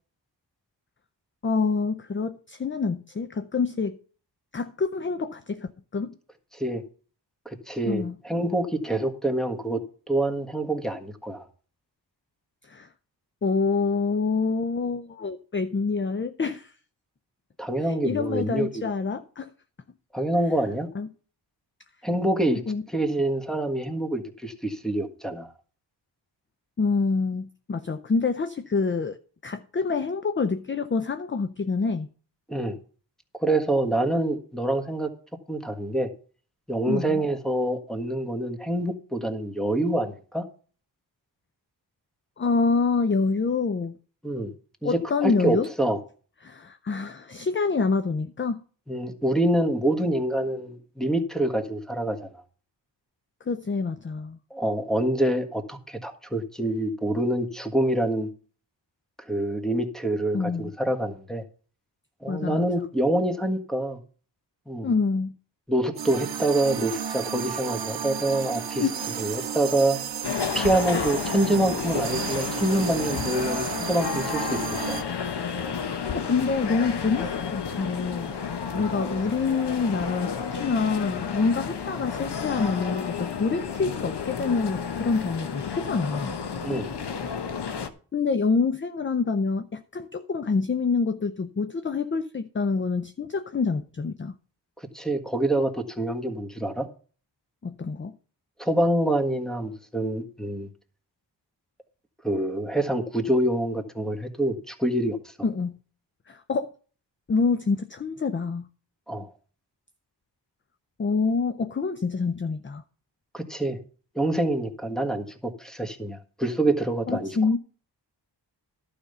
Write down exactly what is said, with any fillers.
어 그렇지는 않지. 가끔씩 가끔 행복하지 가끔. 그치. 그치. 어. 행복이 계속되면 그것 또한 행복이 아닐 거야. 오 웬열? 당연한 게 이런 뭐 말도 할 줄 웬열이야. 알아? 당연한 거 아니야? 아 행복에 음 익숙해진 사람이 행복을 느낄 수 있을 리 없잖아. 음 맞아. 근데 사실 그 가끔의 행복을 느끼려고 사는 것 같기는 해. 음. 그래서 나는 너랑 생각이 조금 다른 게 음. 영생에서 얻는 거는 행복보다는 여유 아닐까? 아 여유. 음. 이제 어떤 급할 게 여유? 없어. 아 시간이 남아 도니까? 음, 우리는 모든 인간은 리미트를 가지고 살아가잖아. 그지 맞아. 어, 언제 어떻게 닥쳐올지 모르는 죽음이라는 그 리미트를 가지고 음 살아가는데 어, 맞아, 나는 맞아. 영원히 사니까 음, 음. 노숙도 했다가 노숙자 거지 생활도 하다가 아티스트도 했다가 피아노도 천재만큼은 아니지만 천년만년 배우면 천재만큼 칠 수 있을 거야. 어 근데 너무 재밌을 것 같은데 뭔가 우리나라에 특히나 뭔가 했다가 실패하면은 이제 돌이킬 수 없게 되는 그런 경우가 크잖아. 음, 근데 영생을 한다면 약간 쪼끔 관심 있는 것들도 모두 다 해볼 수 있다는 거는 진짜 큰 장점이다. 그치. 거기다가 더 중요한 게 뭔 줄 알아? 어떤 거? 소방관이나 무슨 음, 그 해상 구조요원 같은 걸 해도 죽을 일이 없어. 응응. 어 너 진짜 천재다. 어, 어 어 그건 진짜 장점이다. 그치. 영생이니까 난 안 죽어, 불사신이야. 불 속에 들어가도 어 안 죽어. 진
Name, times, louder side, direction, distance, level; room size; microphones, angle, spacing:
voice 1, 1.4-4.0 4.5-6.1 7.9-8.1 12.7-12.9 13.4-16.7 17.9-19.5 20.9-21.1 22.7-22.8 26.8-29.2 29.4-32.1 36.9-37.2 42.4-44.0 44.8-45.7 46.4-48.6 53.5-54.4 60.3-60.7 62.3-62.6 64.8-65.4 68.8-69.2 74.5-74.6 76.1-78.4 78.7-86.4 88.1-94.3 97.6-98.2 105.4-105.8 106.3-106.7 107.3-108.7 111.0-112.8 117.1-117.6, left 4 dB, 30° left, 0.6 m, -26 dB
voice 2, 7.4-9.8 10.1-11.4 17.6-18.9 20.1-20.9 22.0-22.6 22.9-25.5 32.5-32.8 33.4-35.1 35.5-36.1 36.7-40.4 44.2-44.5 44.8-46.0 48.9-52.3 54.5-58.3 59.3-61.4 62.2-64.0 64.7-64.9 65.7-68.8 69.2-70.0 70.5-75.0 78.7-78.8 86.6-86.9 94.9-96.9 98.6-100.7 102.2-105.3 109.1-109.3 113.3-113.8 114.1-117.3, right 1 dB, ahead, 1.6 m, -26 dB
sound 1, 65.9-75.0, right 8 dB, 80° right, 0.9 m, -33 dB
Leningradsky railway station hall echoes. Moscow, 70.2-87.9, left 6 dB, 65° left, 1.2 m, -31 dB
11.5 x 5.2 x 6.8 m
cardioid pair, 75°, 43 cm